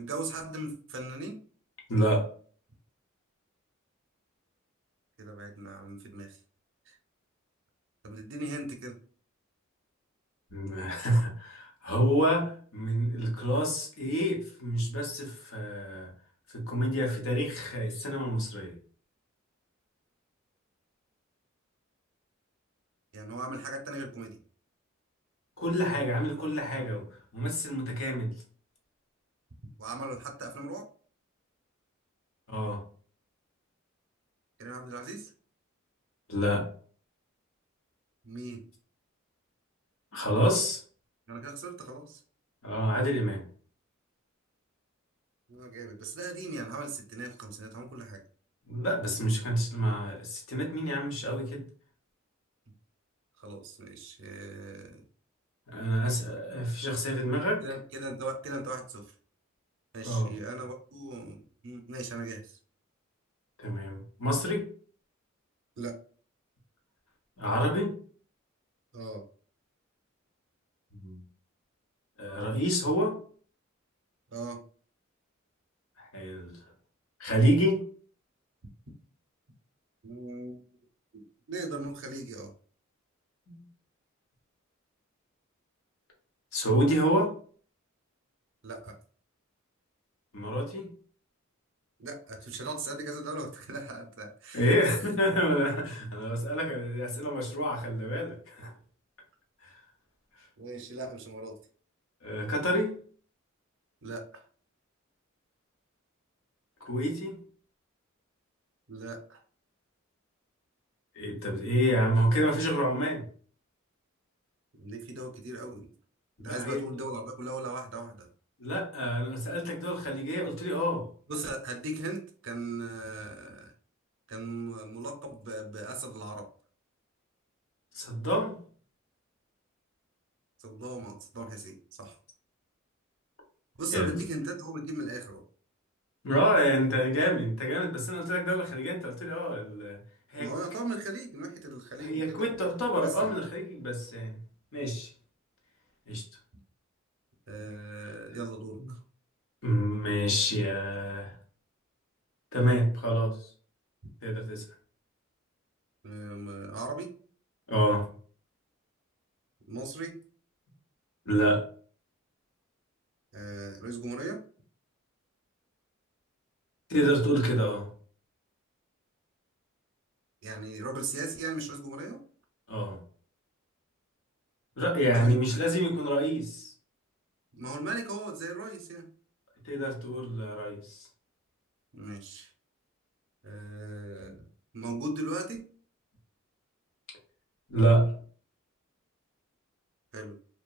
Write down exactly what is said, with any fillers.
متجوز حد من الفنانين؟ لا. كده بعدنا عن في دماغي. طب اديني هنت كده. هو من الكلاس ايه، مش بس في في الكوميديا، في تاريخ السينما المصرية. يعني هو عامل حاجات تانية غير كوميدي؟ كل حاجة، عامل كل حاجة، ممثل متكامل. وعمل حتى افلام رعب؟ اه. كريم عبد العزيز؟ لا. مين؟ خلاص. انا كده خسرت خلاص. اه، عادل إمام. هو جامد بس ده قديم، يعني عمل الستينات الخمسينات، عمل كل حاجة. لا بس مش كانش مع الستينات، مين يا عم، مش قوي كده. خلاص ماشي آه، انا اسأل في شخصية في كده دماغك. كده انت وا- كده انت واحد صفر. اه. ماشي انا برضو. م- ماشي انا جاهز. تمام، مصري. لا. عربي. اه. آه، رئيس هو. اه. حلو. خليجي. م- نقدر نقول خليجي اه. سعودي هو. لا. اماراتي. لا انت مش هتقعد تسألني كذا دولة وانت كده هت- ايه. انا بسألك، دي اسئلة مشروعة، خلي بالك. ماشي لا مش اماراتي. آه، قطري. لا. كويتي. لا. إيه، طب ايه يا عم، هو كده مفيش غير عمان. ليه في دول كتير قوي. انت عايز لا بقى هي. تقول دولة عربية كلها ولا واحدة واحدة؟ لا، آه، انا سألتك دول خليجية قلت لي اه. بص هديك هنت كان آه، كان ملقب ب- بأسد العرب. صدام. صدام صدام حسين صح. بص انا بديك هنتات هو بتجيب من الاخر اهو. اه، يعني انت جامد، انت جامد، بس انا قلت لك دولة خليجية، انت قلت لي اه ال... ما هي هو يعتبر من الخليج، من ناحية الخليج هي وكده. الكويت تعتبر اه من اسأل. الخليج، بس يعني. ماشي. قشطة. آه يلا دورك. ماشي. آه. تمام خلاص. تقدر تسأل. آه عربي؟ اه. مصري؟ لا. آه رئيس جمهورية؟ تقدر تقول كده اه. يعني راجل سياسي يعني مش رئيس جمهورية؟ اه. لا يعني ملك؟ مش لازم يكون رئيس. ما هو الملك هو زي الرئيس يعني. تقدر تقول رئيس. ماشي. آه موجود دلوقتي؟ لا. حلو.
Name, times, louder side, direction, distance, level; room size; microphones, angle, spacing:
voice 1, 0.0-1.4 5.2-6.4 6.9-7.0 8.0-9.0 23.1-24.4 29.8-30.9 34.6-35.3 38.2-38.6 41.3-42.2 45.5-48.2 53.4-55.0 57.6-59.1 59.9-62.6 65.8-66.0 68.9-69.2 74.3-74.6 80.0-80.6 81.1-81.2 81.5-82.5 88.6-89.0 92.0-94.7 100.6-101.6 104.0-104.4 108.9-109.4 114.8-115.9 116.4-118.3 121.3-123.7 124.3-126.5 130.6-132.2 133.8-135.4 140.4-142.6 143.0-143.3 147.5-149.0 156.0-157.1 159.7-160.2 163.3-164.4 170.4-172.3 175.1-175.4 177.5-179.1 181.9-182.5 183.4-184.5 184.7-185.7 190.1-190.4, right 2 dB, 65° right, 0.6 m, -38 dB
voice 2, 1.9-2.3 10.5-16.1 16.5-18.7 25.6-27.1 27.3-28.3 32.5-32.8 36.3-36.7 40.1-40.8 42.6-43.4 48.7-51.6 55.7-57.6 60.0-60.3 63.6-64.7 67.4-67.9 70.9-71.2 72.2-73.2 76.0-76.6 77.2-77.8 83.5-83.6 86.5-87.3 90.3-90.9 94.5-98.7 99.6-99.7 102.2-102.9 106.8-107.4 111.2-113.3 116.4-116.8 118.6-121.1 127.9-128.6 133.9-134.2 136.2-140.0 140.3-140.5 142.0-144.4 144.7-145.1 146.1-146.2 149.6-151.3 152.5-153.4 154.2-154.6 157.7-158.1 161.3-161.6 166.9-167.9 172.7-173.0 174.8-176.7 179.6-181.1 187.7-188.2, equal, 75° left, 0.8 m, -28 dB
2.7 x 2.1 x 2.3 m
head